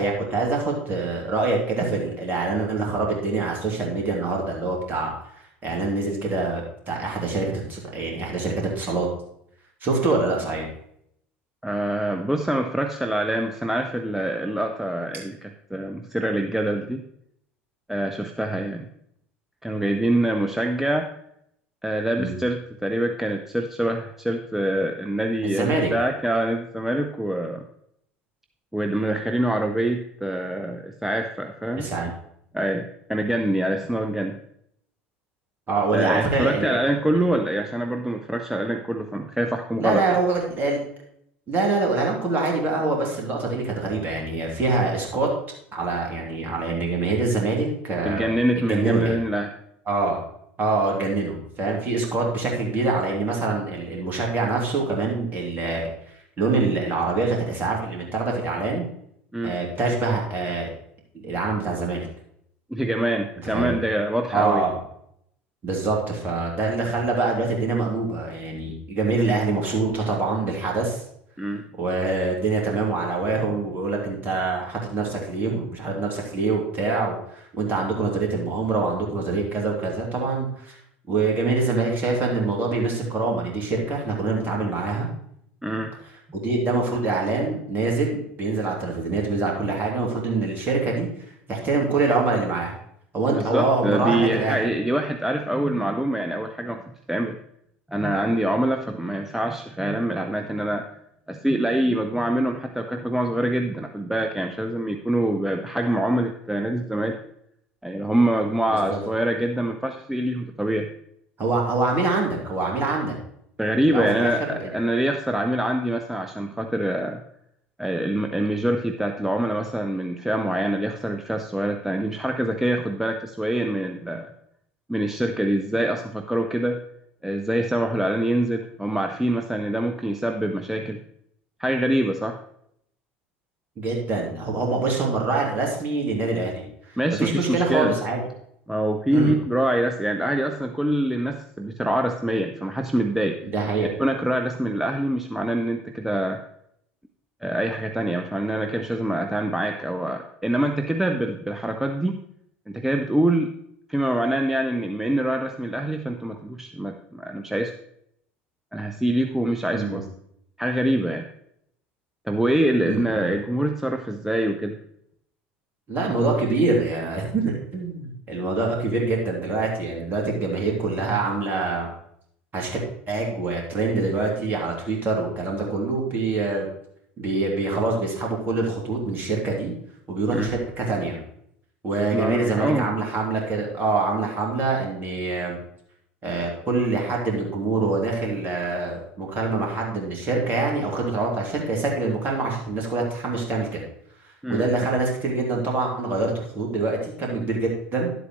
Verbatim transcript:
هي كنت عايز اخد رايك كده في الاعلان اللي خرب الدنيا على السوشيال ميديا النهارده، اللي هو بتاع اعلان نزل كده بتاع احدى شركه اتص- يعني احدى شركات الاتصالات. شفته ولا لا صحيح؟ آه بص، انا ما اتفرجتش على الاعلان، بس انا عارف ال- اللقطه اللي كانت مثيره للجدل دي. آه شفتها يعني. كانوا جايبين مشجع آه لابس مم. تيشيرت، تقريبا كانت تيشيرت شبه تيشيرت آه النادي الزمالك. بتاعك، آه نادي الزمالك، و... ومدخلينه عربيه آه اسعاف، بس فاهم؟ عارف. اي كان جني على اسمه جني. اه ولا آه على انت فكره اتفرجت على ال- الاعلان كله ولا ايه؟ عشان انا برضو ما اتفرجتش على الاعلان كله، فانا خايف احكم لا لا غلط. هو ال- ال- لا لا لا الاعلان كله عادي بقى، هو بس اللقطه دي اللي كانت غريبه، يعني هي فيها اسقاط على يعني على ان جماهير الزمالك آه، اتجننت من اتجننوا جماهير يعني. الاهلي. اه اه اتجننوا، فاهم؟ في اسقاط بشكل كبير على ان مثلا ال- المشجع نفسه كمان ال- لون ال- العربيه بتاعت الاسعاف اللي متاخده في الاعلان آه، امم بتشبه آه، العلم بتاع الزمالك. دي كمان انت كمان فاهم؟ ده واضحه اه قوي. اه بالظبط، فده اللي خلى بقى دلوقتي الدنيا مقلوبه، يعني جماهير الاهلي مبسوطه طبعا بالحدث امم والدنيا تمام وعلى هواهم، ويقول لك انت حاطط نفسك ليه ومش حاطط نفسك ليه وبتاع و... وانت عندكم نظريه المؤامره وعندكم نظريه كذا وكذا طبعا. وجماهير الزمالك شايفه ان الموضوع بيمس الكرامه، ان دي شركه احنا كلنا بنتعامل معاها، امم ودي ده المفروض اعلان نازل بينزل على التلفزيونات وبينزل على كل حاجه، المفروض ان الشركه دي تحترم كل العملاء اللي معاها. هو انت هو اه بالظبط، هم راحوا النادي دي الاهلي. حقيقي، دي واحد عارف اول معلومه، يعني اول حاجه المفروض تتعمل. انا عندي عملاء، فما ينفعش في اعلان من الاعلانات ان انا اسيء لاي مجموعه منهم، حتى لو كانت مجموعه صغيره جدا. خد بالك يعني، مش لازم يكونوا ب- بحجم عملاء نادي الزمالك. يعني لو هم مجموعه بالظبط. صغيره جدا ما ينفعش اسيء ليهم، ده طبيعي. هو هو عميل عندك، هو عميل عندك في غريبه الاول وفي يعني، الاخر. انا انا ليه اخسر عميل عندي مثلا عشان خاطر الم- الميجوريتي بتاعت العملاء مثلا من فئة معينة، اللي يخسر الفئة الصغيرة التانية؟ دي مش حركة ذكية، خد بالك، تسويقيا من ال- من الشركة دي. ازاي اصلا فكروا كده؟ ازاي سمحوا الاعلان ينزل هم عارفين مثلا ان ده ممكن يسبب مشاكل؟ حاجة غريبة، صح؟ جدا، هم هم بص هم الراعي الرسمي للنادي الاهلي. ماشي، مفيش مفيش مشكله خالص، مشكلة. عادي. ما هو في مية امم راعي رسمي، يعني الاهلي اصلا كل الناس بترعاه رسميا، فمحدش متضايق. ده يعني حقيقه. كونك راعي رسمي للاهلي مش معناه ان انت كده آه، اي حاجه تانية. مش معناه ان انا كده مش لازم اتعامل معاك، او انما انت كده بال- بالحركات دي انت كده بتقول فيما معناه ان يعني ان بما ان الراعي الرسمي الاهلي فانتوا ما تجوش، ما... ما... انا مش عايزكم، انا هسيء ليكم ومش عايزكم امم اصلا. حاجه غريبه يعني. طب وايه ال- إن امم الجمهور اتصرف ازاي وكده؟ لا الموضوع كبير يعني. الموضوع كبير جدا دلوقتي، يعني دلوقتي الجماهير كلها عامله هاشتاج وترند دلوقتي على تويتر والكلام ده كله، بي بي بي خلاص بيسحبوا كل الخطوط من الشركه دي وبيروحوا امم شركه تانيه. وجماهير ما الزمالك اه عامله حمله كده، اه عامله حمله ان آه، كل حد من الجمهور وهو داخل آه، مكالمه مع حد من الشركه يعني او خدمه العملاء بتاع الشركه يسجل المكالمه عشان الناس كلها تتحمس تعمل كده. وده اللي امم خلى ناس كتير جدا طبعا غيرت الخطوط دلوقتي كم كبير جدا.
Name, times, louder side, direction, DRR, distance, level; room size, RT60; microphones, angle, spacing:
voice 1, 0.0-5.1 5.6-9.1 9.8-10.7 22.2-22.4 25.4-25.9 31.8-32.1 35.7-36.8 39.8-40.8 41.5-45.3 45.7-48.3 48.6-49.1 49.9-50.2 50.6-55.9 56.4-58.9 59.4-60.7 61.1-62.1 63.5-63.8 64.3-64.7 65.6-71.0 71.8-80.8 81.1-85.1 86.3-91.1 91.5-92.7 93.1-94.7 108.7-109.0 111.4-113.1 113.9-114.6 133.8-136.6 137.2-138.2 139.1-139.3 143.4-143.9 159.7-160.0 162.8-163.3 165.9-171.9 172.5-172.7 173.1-176.7 177.2-179.7 180.1-181.2 181.8-185.6 186.2-193.8 194.5-198.1, right 3 dB, 30° right, -1 dB, 2.9 m, -25 dB
voice 2, 11.6-17.0 17.9-18.9 19.6-21.1 21.8-27.6 28.7-31.9 32.5-34.4 35.9-40.0 48.0-49.5 59.3-59.6 62.7-64.6 71.4-71.7 85.6-85.9 93.3-97.4 97.9-100.9 101.3-107.2 107.8-110.9 113.6-117.2 117.8-124.3 124.9-126.8 127.2-131.0 131.6-132.4 137.0-137.9 138.7-143.4 143.8-146.4 147.4-152.2 152.7-153.5 153.9-157.7 158.7-160.1 160.6-161.2 162.3-164.8 180.3-180.5 182.1-182.9 194.4-194.7, right 1 dB, 5° right, 4 dB, 0.7 m, -25 dB
11.0 x 7.9 x 3.2 m, 0.72 s
figure-of-eight pair, 65°, 6 cm